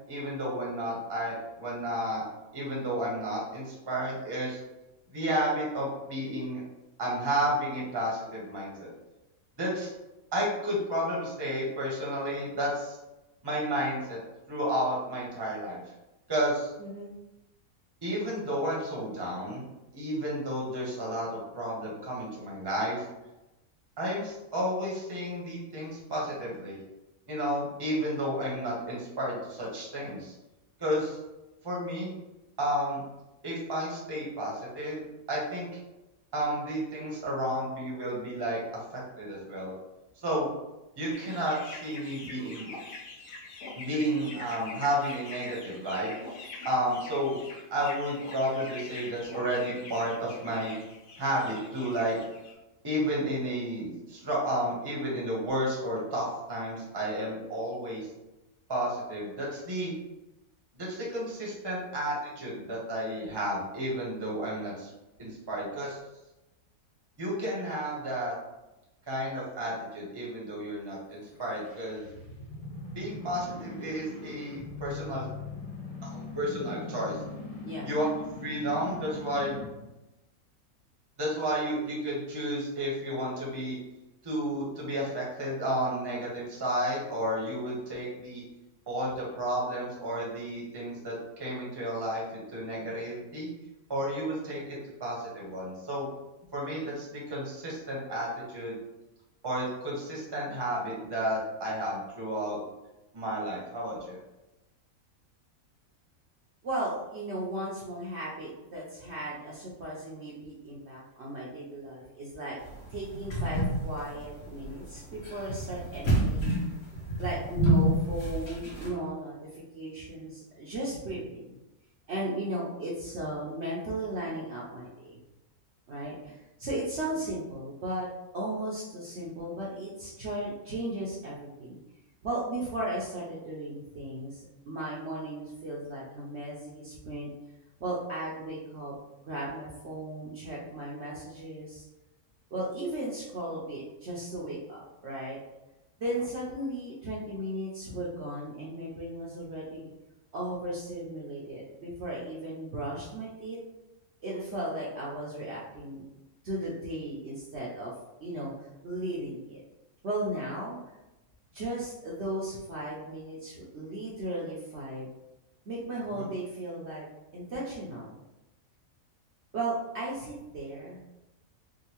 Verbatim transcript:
even though when not I when uh even though I'm not inspired, is the habit of being I'm having a positive mindset. That's I could probably say personally that's my mindset throughout my entire life. Because even though I'm so down, even though there's a lot of problem coming to my life, I'm s- always saying the things positively. You know, even though I'm not inspired to such things. Because for me, um, if I stay positive, I think um the things around me will be like affected as well. So you cannot see me being being um having a negative vibe. Um, so I would probably say that's already part of my habit to like even in a str- um even in the worst or tough times I am always positive. That's the that's the consistent attitude that I have even though I'm not s- inspired, because you can have that kind of attitude even though you're not inspired, because being positive is a personal um personal choice. Yeah. You have freedom. That's why that's why you you could choose if you want to be to to be affected on negative side, or you would take the all the problems or the things that came into your life into negativity, or you will take it to positive ones. So for me that's the consistent attitude or consistent habit that I have throughout my life. How about you? Well, you know, one small habit that's had a surprisingly big impact on my daily life is like taking five quiet minutes before I start anything. Like no phone, no notifications, just breathing. And, you know, it's uh, mentally lining up my day, right? So it sounds simple, but almost too simple, but it's ch- changes everything. Well, before I started doing things, my mornings feels like a messy sprint. Well, I'd wake up, grab my phone, check my messages, well, even scroll a bit just to wake up, right? Then suddenly twenty minutes were gone and my brain was already overstimulated before I even brushed my teeth. It felt like I was reacting to the day instead of, you know, leading it. Well, now, just those five minutes, literally five, make my whole day feel like intentional. Well, I sit there,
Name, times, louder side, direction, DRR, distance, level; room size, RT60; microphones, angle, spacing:
voice 1, 0.1-2.2 2.5-4.6 5.1-6.6 7.0-8.9 9.6-9.9 10.3-13.0 13.4-14.2 14.5-15.8 16.3-16.7 18.0-19.6 19.9-23.0 24.0-26.8 27.3-30.3 30.8-31.2 31.6-32.1 32.6-33.0 33.4-35.7 36.3-39.7 40.2-40.5 41.0-42.7 43.7-46.1 46.6-47.4 47.7-50.7 51.2-52.2 52.8-58.1 58.7-59.9 60.7-64.9 65.2-66.0 67.2-68.3 69.1-72.1 72.9-75.2 76.0-77.2 77.8-79.5 81.2-83.8 84.2-88.4 88.9-93.5 93.9-96.1 96.5-98.8 99.4-102.6 103.1-104.2 166.2-166.3, equal, 20° right, -4 dB, 0.8 m, -32 dB
voice 2, 16.8-17.1 77.6-77.9 106.6-112.6 112.9-116.5 117.2-121.5 122.1-125.2 125.9-128.1 128.3-131.8 132.2-137.3 137.8-138.9 139.2-141.8 142.5-145.4 146.0-149.9 150.3-153.6 154.2-156.0 156.4-157.9 158.2-159.6 160.0-160.9 161.5-165.1 165.7-167.1 167.3-168.1 169.5-171.0, right 1 dB, 60° right, -6 dB, 0.8 m, -36 dB
sound 1, 41.1-52.5, left 3 dB, 50° left, 0.7 m, -44 dB
sound 2, 71.3-79.9, left 3 dB, 70° left, 0.3 m, -41 dB
sound 3, 112.6-118.9, right 1 dB, 90° left, 1.5 m, -28 dB
3.6 x 2.3 x 2.9 m, 0.97 s
omnidirectional pair, 1.5 m